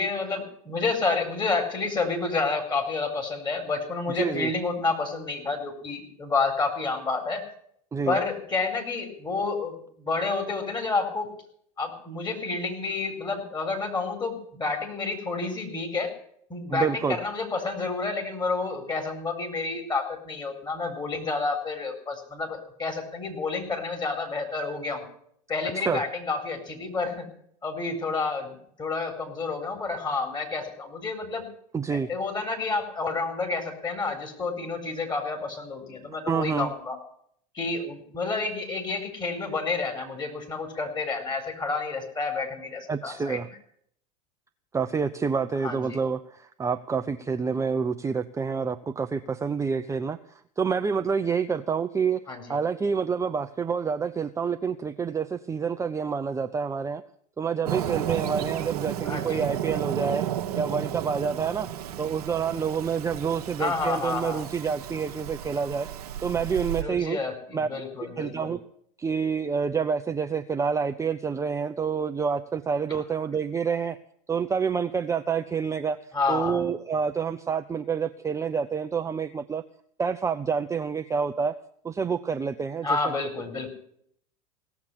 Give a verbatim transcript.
मतलब मुझे सारे मुझे एक्चुअली सभी को ज्यादा काफी ज्यादा पसंद है। बचपन में मुझे फील्डिंग उतना पसंद नहीं था, जो कि बात काफी आम बात है। पर क्या है ना कि वो बड़े होते होते ना जब आपको, अब मुझे फील्डिंग भी मतलब अगर मैं कहूँ तो बैटिंग मेरी थोड़ी सी वीक है। बैटिंग करना मुझे पसंद जरूर है, लेकिन मैं वो कह सकूंगा कि मेरी ताकत नहीं है उतना। मैं बॉलिंग ज्यादा फिर मतलब कह सकते हैं कि बॉलिंग करने में ज्यादा बेहतर हो गया हूँ। पहले मेरी बैटिंग काफी अच्छी थी, पर अभी थोड़ा थोड़ा कमजोर हो गया हूँ। पर हाँ मैं कह सकता हूँ मुझे मतलब वो होता है ना कि आप ऑलराउंडर कह सकते हैं ना, जिसको तीनों चीजें काफी ज्यादा पसंद होती हैं। तो मैं तो वही कहूंगा कि मतलब एक एक ये कि खेल में बने रहना है, मुझे कुछ ना कुछ करते रहना है, ऐसे खड़ा नहीं रह सकता है, बैठे नहीं रह सकता साइड में। काफ़ी अच्छी बात है ये हाँ तो जी। मतलब आप काफ़ी खेलने में रुचि रखते हैं और आपको काफ़ी पसंद भी है खेलना। तो मैं भी मतलब यही करता हूँ कि हाँ जी। हालाँकि मतलब मैं बास्केटबॉल ज़्यादा खेलता हूँ, लेकिन क्रिकेट जैसे सीज़न का गेम माना जाता है हमारे यहाँ, तो मैं जब भी खेलते हैं हमारे यहाँ जब जैसे कि हाँ कोई जी। आईपीएल हो जाए या वर्ल्ड कप आ जाता है ना, तो उस दौरान लोगों में जब ज़ोर से हाँ, देखते हाँ, हैं तो हाँ, उनमें हाँ। रुचि जागती है कि उसे खेला जाए। तो मैं भी उनमें से ही रुचि हूँ, आपकी मैं भी बिल्कुल, खेलता हूँ बिल्कुल। कि अ, जब ऐसे जैसे फिलहाल आईपीएल चल रहे हैं, तो जो आजकल सारे दोस्त हैं वो देख भी रहे हैं, तो उनका भी मन कर जाता है खेलने का। तो वो हाँ। अ, तो हम साथ मिलकर जब खेलने जाते हैं तो हम एक मतलब टर्फ आप जानते होंगे क्या होता है, उसे बुक कर लेते हैं हाँ, जिसमें बिल्कुल, बिल्कुल।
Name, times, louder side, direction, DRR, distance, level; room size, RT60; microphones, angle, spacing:
voice 1, 0.0-7.4 8.1-11.3 11.8-16.1 16.5-25.0 25.5-27.3 27.6-31.5 31.9-37.0 37.5-43.4 45.6-46.0 52.3-52.6 59.1-59.4 63.6-64.5 66.8-68.5 76.1-76.7 82.8-83.7, left 4 dB, 20° left, 4 dB, 4.3 m, -29 dB
voice 2, 4.2-4.5 7.9-8.2 16.7-17.2 25.8-26.0 31.7-32.1 36.3-36.7 42.9-43.5 44.7-50.2 50.6-52.2 52.5-57.0 57.4-60.3 60.6-61.7 62.0-65.9 66.2-67.2 67.5-67.7 68.2-68.6 69.0-74.0 74.3-76.0 76.3-79.6 80.0-81.5 81.8-82.9, right 6 dB, 15° right, 7 dB, 0.6 m, -28 dB
Fireworks, 57.7-66.8, right 11 dB, 75° right, 1.1 m, -33 dB
17.0 x 7.2 x 9.8 m, 0.66 s
hypercardioid pair, 85°, 20 cm